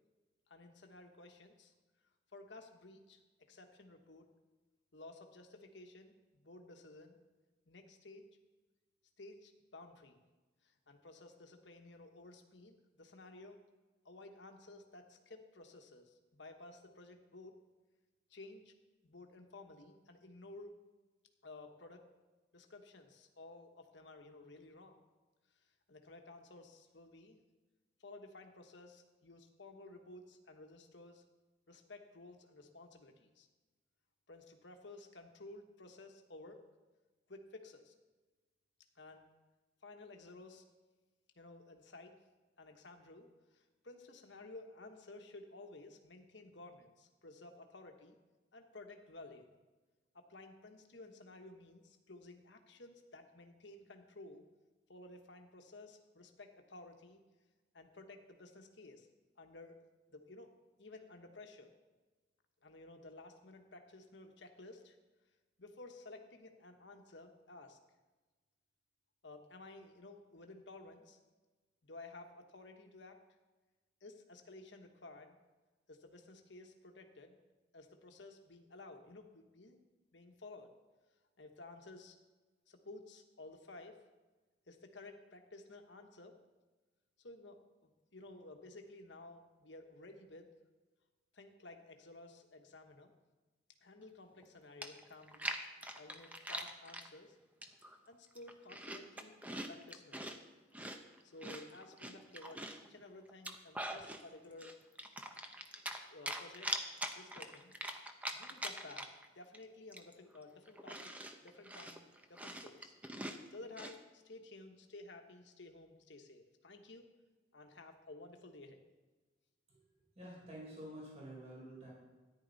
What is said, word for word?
unanswered questions, forecast breach, exception report, loss of justification, board decision, next stage, stage boundary, and process discipline or overspeed the scenario, avoid answers that skip processes, bypass the project board, change board informally, and ignore uh, product descriptions. All of them are you know really wrong. And the correct answers will be: follow defined process, use formal reports and registers, respect roles and responsibilities. Princeton prefers controlled process over quick fixes. And final Xero's you know insight and exam rule: Princeton scenario answer should always maintain governance, preserve authority, and protect value. Applying Princeton scenario means closing actions that maintain control, follow defined process, respect authority, and protect the business case under the you know even under pressure. And you know the last minute practice note checklist: before selecting an answer, ask, uh, am I you know within tolerance? Do I have authority to act? Is escalation required? Is the business case protected? Is the process being allowed, you know, be, being followed? And if the answer supports all the five, is the correct practitioner answer? So, you know, you know, basically now we are ready with think like Xero's examiner, handle complex scenarios, calm, fast answers, and score confidently practitioner. So as we have covered each and everything about this particular uh, project, this project, due to the fact, definitely you know, different, uh, different topics, different time, different things. Till that time, stay tuned, stay happy, stay home, stay safe. Thank you, and have a wonderful day ahead. Yeah, thanks so much for your valuable time.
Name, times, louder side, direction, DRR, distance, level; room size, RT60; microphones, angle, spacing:
voice 1, 0.5-1.7 2.3-4.3 4.9-7.2 7.7-8.2 9.2-10.2 10.6-13.6 14.0-17.6 18.3-18.7 19.0-20.7 21.4-22.1 22.5-25.0 25.5-27.4 28.0-31.2 31.7-33.5 34.3-36.6 37.3-37.9 38.9-39.3 39.8-40.6 41.3-42.1 42.6-48.2 48.5-49.5 50.1-54.4 54.9-57.2 57.7-59.1 59.4-59.8 60.1-61.7 62.6-65.0 65.6-67.8 69.2-71.2 71.8-73.2 74.0-75.3 75.9-77.4 77.7-79.8 80.1-80.7 81.4-82.2 82.7-84.0 84.7-86.4 87.2-90.5 91.3-93.1 93.8-95.5 96.0-97.4 98.1-100.2 101.2-104.8 106.1-106.7 107.1-107.7 108.3-111.1 111.4-112.9 113.5-117.1 117.5-118.8, left 2 dB, 65° left, 4 dB, 1.3 m, -54 dB
Chewing mastication, 94.4-94.5 94.8-97.1 97.6-98.0 98.3-100.4 100.7-102.9 103.3-104.2 104.6-106.0 106.3-109.3 109.5-109.6 109.9-114.0, right 1 dB, 10° right, 0.7 m, -43 dB
voice 2, 120.2-121.9, right 1 dB, 35° right, -4 dB, 4.2 m, -49 dB
14.0 x 10.5 x 4.1 m, 1.2 s
head